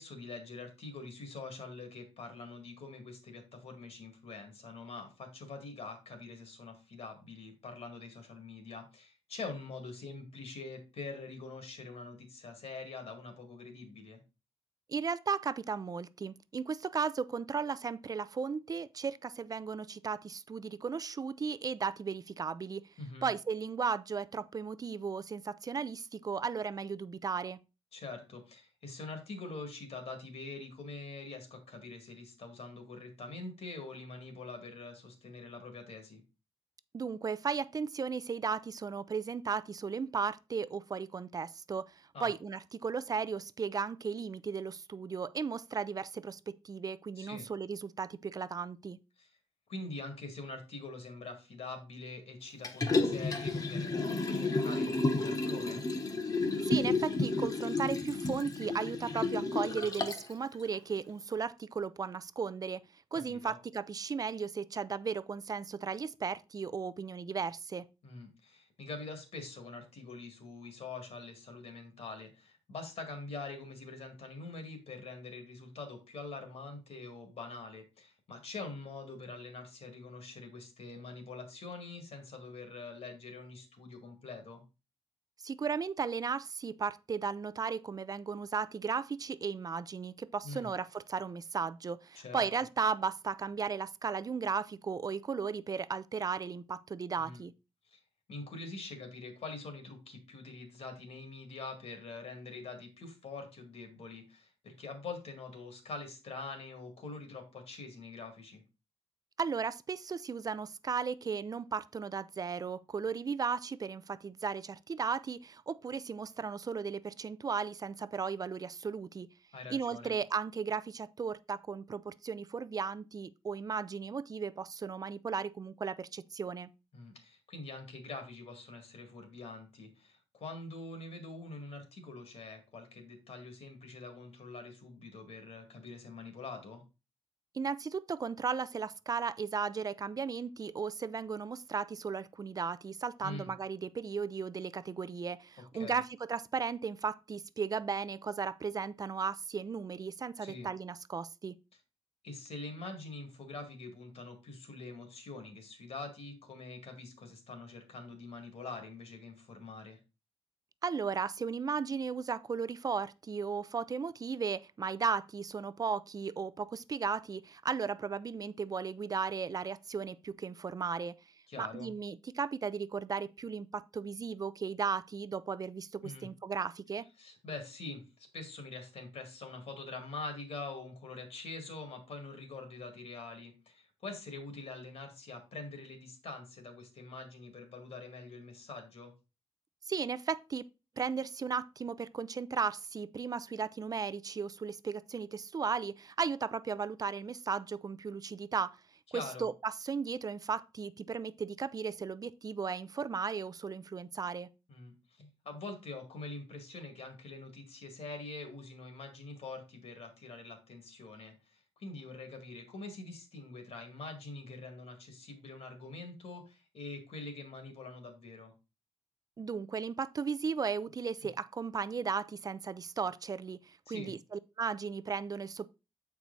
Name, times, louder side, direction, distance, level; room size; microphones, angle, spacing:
voice 1, 0.0-14.2 23.0-23.3 27.9-36.2 42.1-42.3 47.2-47.5 49.2-49.3 49.7-55.8 63.1-63.6 68.0-84.6 90.4-90.7 92.1-92.4 97.2-97.4 97.9-98.0 98.3-108.6 119.5-120.2 126.9-136.8 143.2-143.5 145.6-146.0 150.4-150.7 152.2-160.0 171.5-171.9 176.0-176.3 177.2-189.1 199.1-199.5 204.7-218.5 223.9-224.1, left 3 dB, 75° left, 2.1 m, -45 dB
voice 2, 14.9-22.8 23.2-27.6 36.9-49.0 56.7-62.8 63.1-67.9 85.4-97.5 109.4-119.3 119.7-126.7 137.5-151.6 160.8-171.1 171.6-177.1 189.9-190.7 191.0-198.8 199.1-204.5 219.4-225.7, right 5 dB, 35° right, 0.4 m, -36 dB
Liquid, 52.6-60.3 60.7-60.8, left 3 dB, 35° left, 1.0 m, -31 dB
8.0 x 4.7 x 4.0 m
wide cardioid pair, 135°, 11 cm